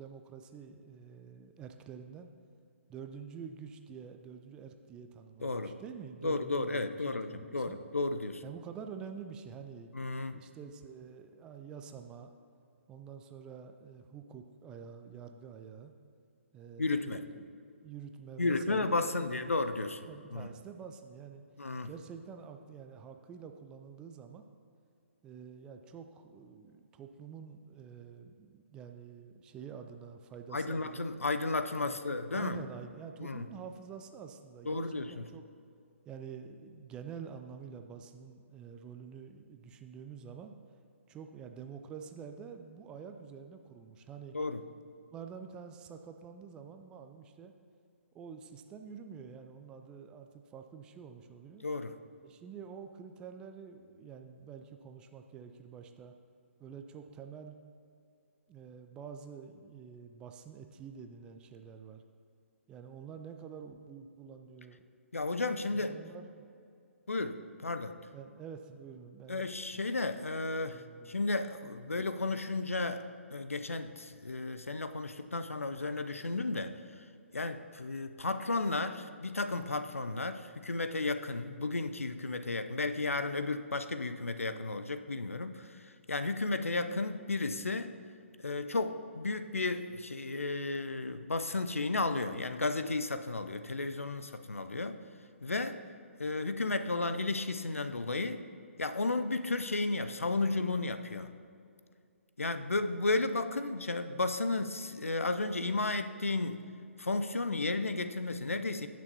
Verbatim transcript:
Demokrasi e, erklerinden dördüncü güç diye, dördüncü erk diye tanımlanmış değil mi? Doğru, dördüncü doğru, evet, doğru hocam, doğru, doğru diyorsun. Yani bu kadar önemli bir şey. Hani hmm. işte e, yasama, ondan sonra e, hukuk ayağı, yargı ayağı, e, yürütme. Yürütme, yürütme ve basın diye doğru diyorsun. Bir tanesi de basın. Yani hmm. gerçekten aklı, yani hakkıyla kullanıldığı zaman e, yani çok toplumun e, yani şeyi adına faydası. Aydınlatın, aydınlatılması değil aynen, mi? Aynen. Yani toplumun hmm. hafızası aslında. Doğru diyorsun. Çok yani genel anlamıyla basının e, rolünü düşündüğümüz zaman çok yani demokrasilerde bu ayak üzerine kurulmuş. Hani doğru. Bunlardan bir tanesi sakatlandığı zaman malum işte o sistem yürümüyor yani onun adı artık farklı bir şey olmuş oluyor. Doğru. Şimdi o kriterleri yani belki konuşmak gerekir başta. Böyle çok temel e, bazı e, basın etiği denilen şeyler var. Yani onlar ne kadar uygulanıyor? Ya hocam şimdi onlar... buyurun pardon. E, evet buyurun. Ben... Ee, şeyde e, şimdi böyle konuşunca e, geçen e, seninle konuştuktan sonra üzerine düşündüm de yani e, patronlar bir takım patronlar hükümete yakın bugünkü hükümete yakın belki yarın öbür başka bir hükümete yakın olacak bilmiyorum. Yani hükümete yakın birisi e, çok büyük bir şey, e, basın şeyini alıyor. Yani gazeteyi satın alıyor, televizyonunu satın alıyor ve e, hükümetle olan ilişkisinden dolayı ya onun bir tür şeyini yap, savunuculuğunu yapıyor. Yani böyle bakınca basının e, az önce ima ettiğin fonksiyonu yerine getirmesi neredeyse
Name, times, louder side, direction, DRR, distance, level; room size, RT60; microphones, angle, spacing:
voice 1, 0.0-2.3 2.9-7.8 8.4-9.9 10.3-12.3 12.9-15.9 16.5-17.4 17.8-19.3 20.1-21.4 21.8-24.4 25.2-31.1 31.8-32.0 32.3-35.4 36.1-40.5 41.1-44.4 45.1-47.5 48.1-51.7 52.2-56.1 56.6-57.6 58.5-62.0 62.7-64.8 65.1-65.3 65.7-66.4 68.1-69.7 70.6-71.1, right 7 dB, 10° right, 6 dB, 0.3 m, -48 dB
voice 2, 5.4-5.8 6.2-8.4 9.9-10.4 16.8-17.5 18.4-20.1 20.3-20.5 21.6-21.9 30.5-32.6 33.2-33.5 34.7-35.3 44.3-44.6 51.6-51.9 65.1-66.0 67.1-68.0 69.3-73.1 73.3-77.0 77.3-87.9 88.4-95.0 95.4-95.8 96.2-98.5 98.8-101.3 102.4-106.6 107.0-108.9, left 3 dB, 75° left, 10 dB, 0.5 m, -33 dB
16.0 x 6.1 x 2.8 m, 2.5 s
figure-of-eight pair, 130°, 7 cm